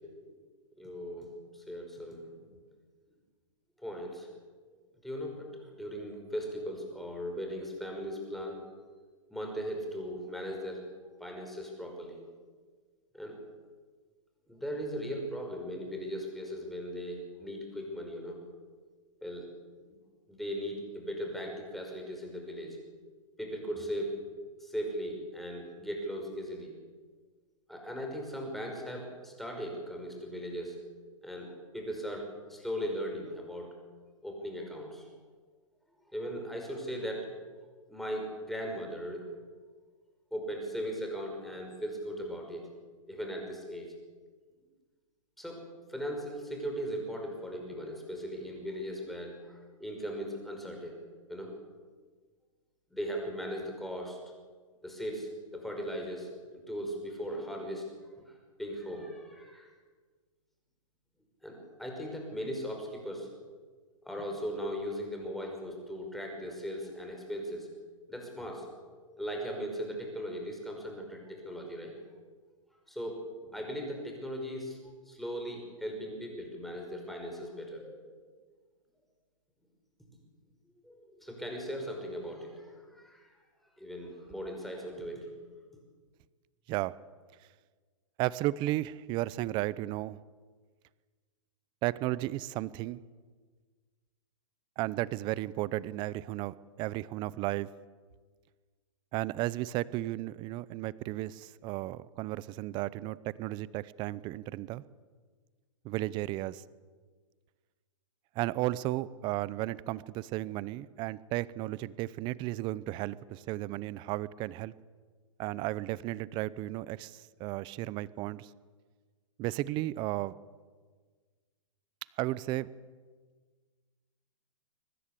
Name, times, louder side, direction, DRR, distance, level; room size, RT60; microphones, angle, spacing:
voice 1, 0.8-1.3 1.5-2.5 3.8-4.3 5.0-5.5 5.8-8.6 9.3-10.9 11.2-12.2 13.1-13.4 14.5-18.4 19.2-19.5 19.9-20.0 20.3-22.8 23.4-24.1 24.6-26.7 27.7-30.8 31.2-33.7 34.2-35.0 36.1-37.3 37.9-39.2 40.3-42.7 43.1-43.9 45.4-45.6 45.9-51.0 51.3-51.6 52.9-54.2 54.8-58.2 58.6-59.7 61.4-63.3 64.1-67.7 68.1-71.9 72.9-74.8 75.1-78.1 80.8-83.3 83.8-85.3, equal, ahead, 1 dB, 5.5 m, -38 dB
voice 2, 88.2-90.2 91.8-93.0 94.8-97.7 99.1-104.8 105.8-106.6 108.3-114.7 115.4-118.5 119.4-120.3 122.2-122.7, right 16 dB, 25° right, 20 dB, 0.7 m, -34 dB
22.5 x 20.0 x 8.4 m, 1.5 s
hypercardioid pair, 145°, 17 cm